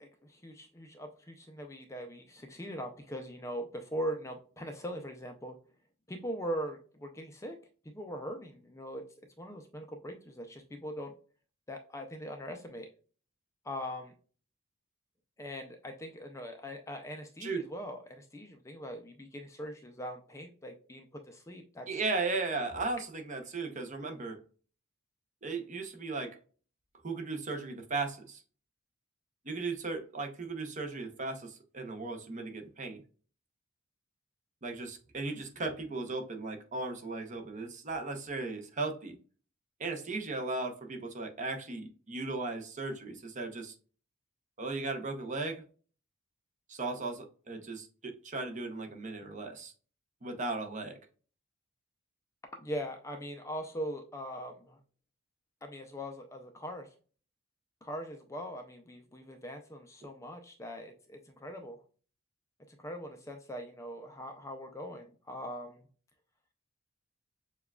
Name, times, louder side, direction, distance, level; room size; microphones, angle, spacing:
voice 1, 0.0-5.6 6.1-7.6 7.8-9.0 9.4-11.2 11.7-12.9 13.6-14.1 15.4-22.0 52.6-54.8 55.6-56.9 57.8-61.8 62.7-65.9, equal, 15° left, 0.4 m, -41 dB
voice 2, 21.9-24.4 25.4-26.4 27.0-28.4 29.4-33.0 34.6-39.2 39.8-43.7 44.6-45.6 46.7-49.7 50.2-51.0, right 3 dB, 35° right, 0.7 m, -36 dB
6.8 x 2.3 x 2.3 m
head